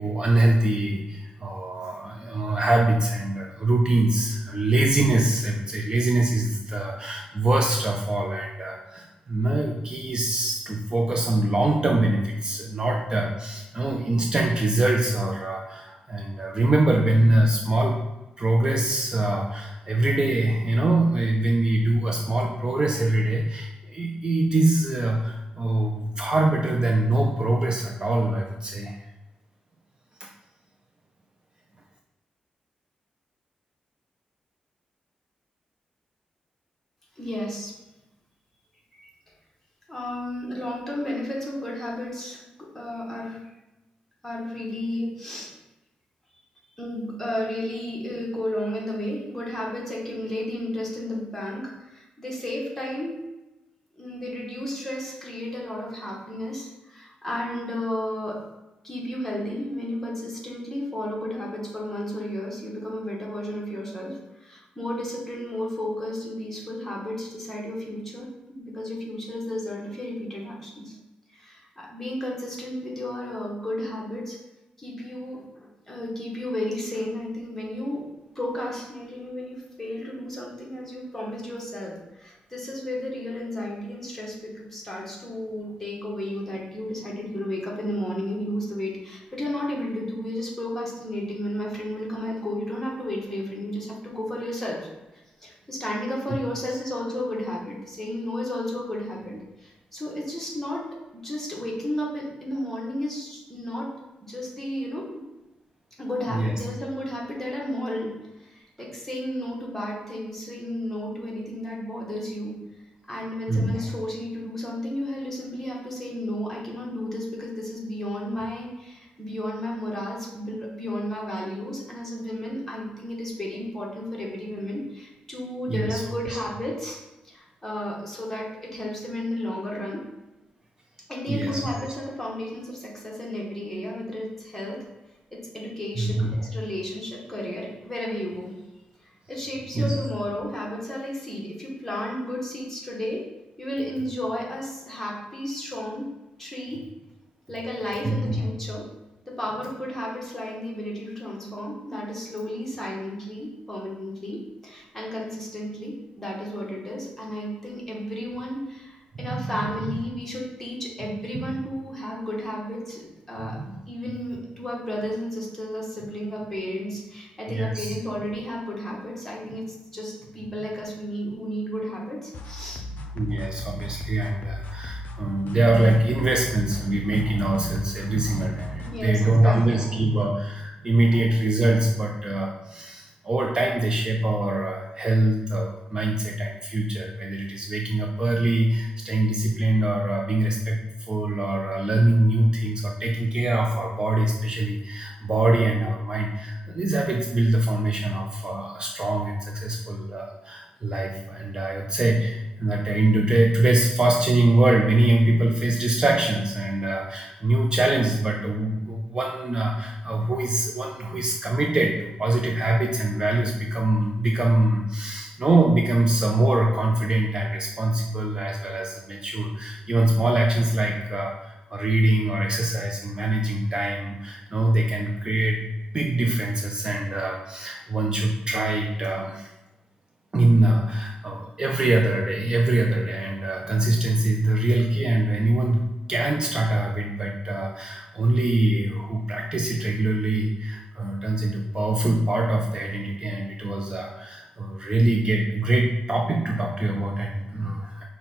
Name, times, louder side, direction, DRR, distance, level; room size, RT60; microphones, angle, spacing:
voice 1, 0.0-18.0 18.4-29.0 30.2-30.3 106.4-106.5 113.5-113.7 125.7-126.0 131.3-131.6 136.0-136.3 139.8-140.0 148.0-148.4 159.1-159.5 161.3-161.5 163.5-163.8 167.5-167.9 173.1-190.8 191.1-225.7 225.9-229.5 230.3-248.0, right 2 dB, 30° right, 1 dB, 0.4 m, -23 dB
voice 2, 37.1-37.8 38.9-39.1 39.9-43.5 44.2-45.5 46.8-53.3 54.0-58.4 58.8-71.0 71.3-74.4 74.8-75.5 75.9-78.1 78.3-103.9 104.2-105.2 106.0-112.6 113.1-130.1 131.1-134.9 135.3-138.5 139.0-143.3 143.6-146.1 146.4-146.8 147.5-148.9 149.3-172.9 174.2-174.3 177.2-177.4 178.3-178.4 178.7-180.3 181.1-181.2 181.6-181.8, left 1 dB, 10° left, -3 dB, 1.2 m, -33 dB
sound 1, 172.3-179.0, left 2 dB, 70° left, 0.4 m, -37 dB
5.6 x 2.3 x 4.1 m, 1.0 s
wide cardioid pair, 130°, 3 cm